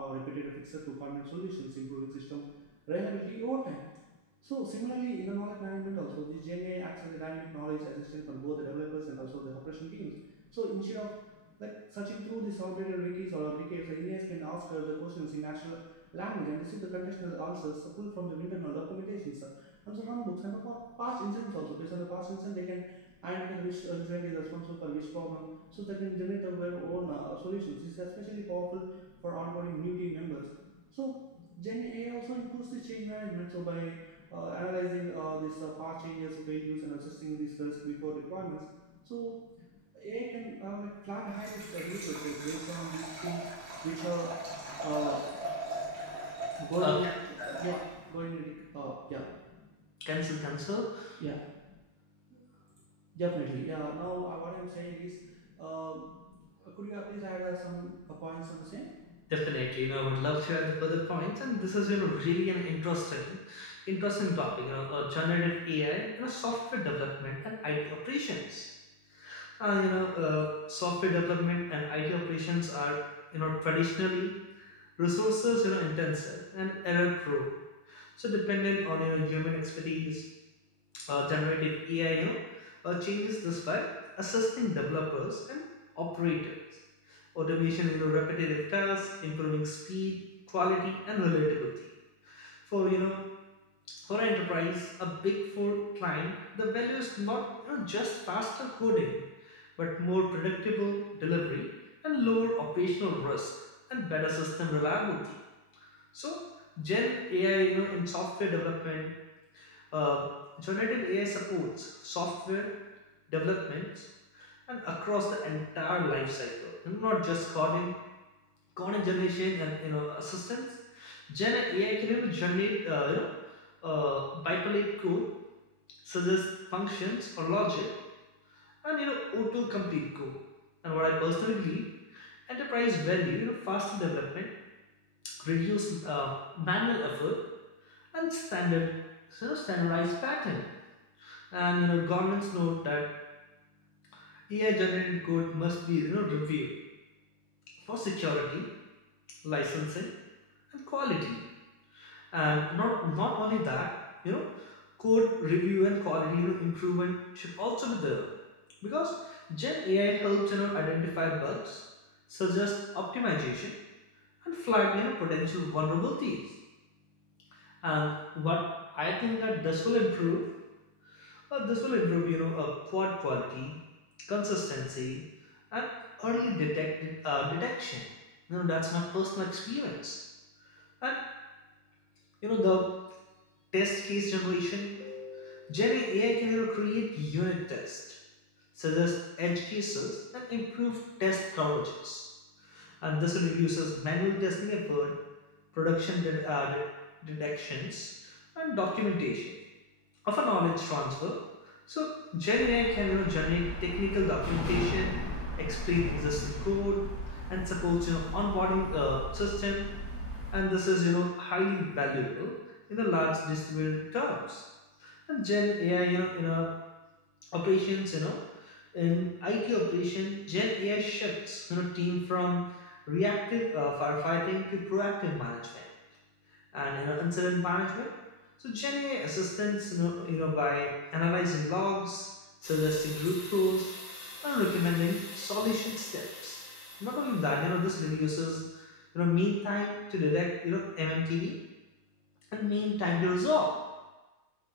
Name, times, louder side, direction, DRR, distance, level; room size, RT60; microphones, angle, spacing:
voice 1, 0.0-2.4 2.9-3.9 4.4-10.2 10.5-11.1 11.6-15.8 16.1-28.8 29.2-30.5 30.9-31.2 31.6-38.6 39.0-39.4 39.9-43.5 43.8-44.3 44.8-45.2 46.5-49.3 51.2-51.4 52.3-52.4 53.1-55.2 55.6-56.0 56.6-58.9, right 3 dB, 70° right, -4 dB, 1.0 m, -37 dB
Liquid, 41.3-48.1, right 1 dB, 90° right, 1.8 m, -40 dB
voice 2, 50.1-51.2 59.3-68.7 69.2-73.0 73.3-74.3 74.6-77.5 77.9-80.2 80.9-83.9 84.2-85.6 86.0-86.5 87.1-90.2 90.5-91.7 92.3-93.2 94.1-101.7 102.0-103.5 103.9-105.2 106.1-106.4 106.8-109.1 109.5-110.2 110.6-112.7 113.3-114.0 114.3-118.0 118.8-120.6 120.9-123.3 123.8-125.2 126.1-126.5 126.7-127.9 128.8-130.3 130.8-131.9 132.1-134.5 135.4-137.4 138.1-138.9 139.3-140.7 141.2-143.1 144.5-146.7 147.9-148.7 149.4-150.1 150.7-151.4 151.9-153.9 154.2-154.7 155.0-158.2 158.8-161.8 162.3-163.7 164.4-166.4 167.8-168.7 168.9-170.4 171.1-173.8 174.3-175.2 175.7-175.9 176.2-178.1 178.5-180.2 181.0-181.2 182.4-182.8 183.7-188.2 188.8-192.3 192.7-195.1 195.7-196.8 197.2-199.6 200.2-201.4 201.7-205.2 205.6-207.0 207.3-209.9 210.5-212.5 212.9-214.6 215.0-216.7 217.5-225.8 226.7-228.1 228.6-232.3 232.6-233.9 234.4-236.6 237.0-241.5 242.5-243.7, left 3 dB, 75° left, -2 dB, 1.1 m, -31 dB
sound 1, 202.5-210.6, left 1 dB, 30° left, 1.3 m, -36 dB
sound 2, 232.6-238.0, left 2 dB, 55° left, 1.0 m, -45 dB
4.3 x 2.2 x 4.0 m, 1.1 s
omnidirectional pair, 2.2 m